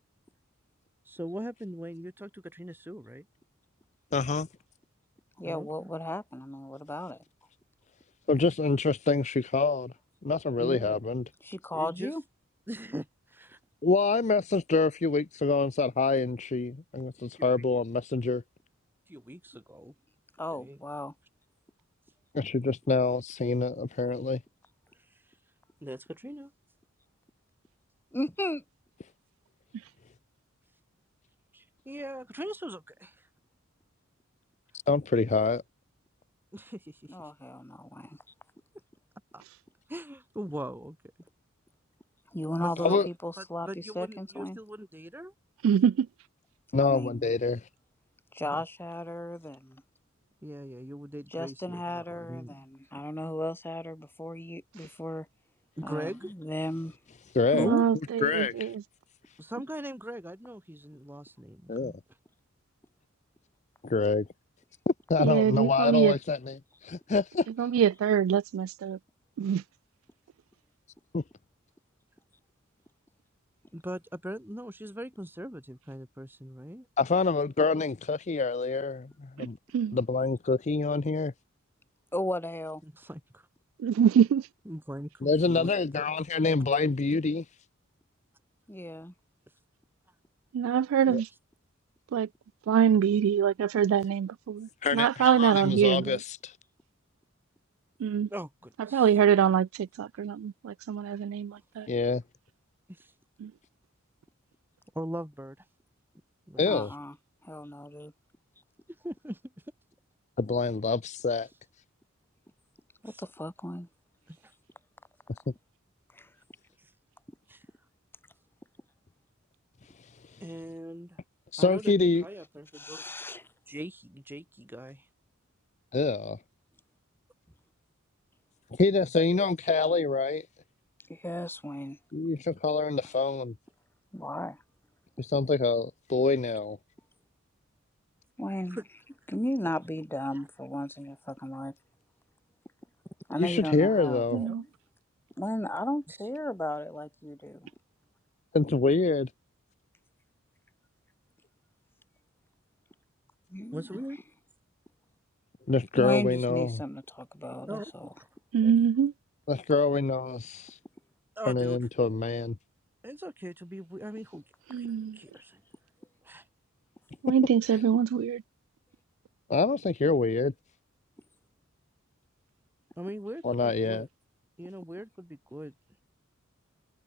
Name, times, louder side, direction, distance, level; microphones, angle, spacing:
voice 1, 1.1-3.3 5.4-5.9 10.6-11.0 11.7-12.1 12.7-13.6 17.4-17.5 19.1-19.9 20.5-20.8 25.8-26.5 31.5-33.3 36.5-37.3 39.3-39.4 39.9-41.0 42.6-43.0 43.4-45.3 48.4-48.6 50.4-52.7 55.8-56.3 59.4-61.9 73.7-76.9 82.8-83.5 84.7-85.7 86.1-86.2 91.0-91.2 98.3-99.1 102.9-103.1 104.9-105.6 106.5-106.8 109.0-109.5 113.1-113.3 114.3-114.5 116.8-116.9 117.5-117.6 120.4-121.2 121.6-123.0 123.7-125.1 138.7-138.9 140.3-140.5 146.1-146.2 153.7-154.2 157.7-158.3 158.6-158.7 161.4-161.8 163.0-164.4 164.7-165.6 166.2-166.4 173.0-174.1 174.6-175.7, equal, 10° right, 4.1 m, -41 dB
voice 2, 4.1-4.5 8.3-9.9 10.2-11.2 13.8-18.4 22.3-24.4 34.9-35.6 42.8-43.1 46.7-47.7 57.3-57.7 58.2-58.7 61.7-61.9 63.8-64.3 64.9-66.5 66.8-67.7 71.1-71.2 77.0-79.6 79.9-81.3 85.2-87.4 91.1-91.2 94.8-96.6 101.9-102.2 106.6-106.9 110.4-111.5 121.5-122.2 125.9-126.4 128.8-130.5 132.1-133.5 135.2-136.8 143.4-144.4 148.5-149.3 155.7-156.8 159.5-160.8 161.5-162.5 169.5-170.5 173.4-174.1, left 4 dB, 35° left, 0.5 m, -26 dB
voice 3, 5.4-7.2 11.4-12.2 20.4-21.1 28.1-28.6 37.1-38.2 42.3-44.6 46.8-47.2 48.3-49.8 51.3-55.3 55.8-56.9 57.6-57.8 82.1-82.8 88.7-89.1 106.7-107.1 107.4-108.1 113.0-113.9 116.2-116.3 122.7-123.4 131.1-132.0 134.1-134.6 138.4-138.8 139.3-141.7 143.3-144.7 145.4-147.7 153.5-153.9 155.9-157.8, left 1 dB, 10° left, 2.8 m, -35 dB
voice 4, 45.6-46.1 57.5-58.7 65.2-66.1 67.6-69.0 69.4-69.6 79.4-79.5 79.7-80.0 83.8-84.5 90.5-91.3 92.1-92.3 92.7-96.2 98.0-98.3 98.9-101.9 103.4-103.5 144.3-144.6 158.5-159.1 164.7-165.2 167.2-168.4, right 8 dB, 75° right, 0.3 m, -24 dB
head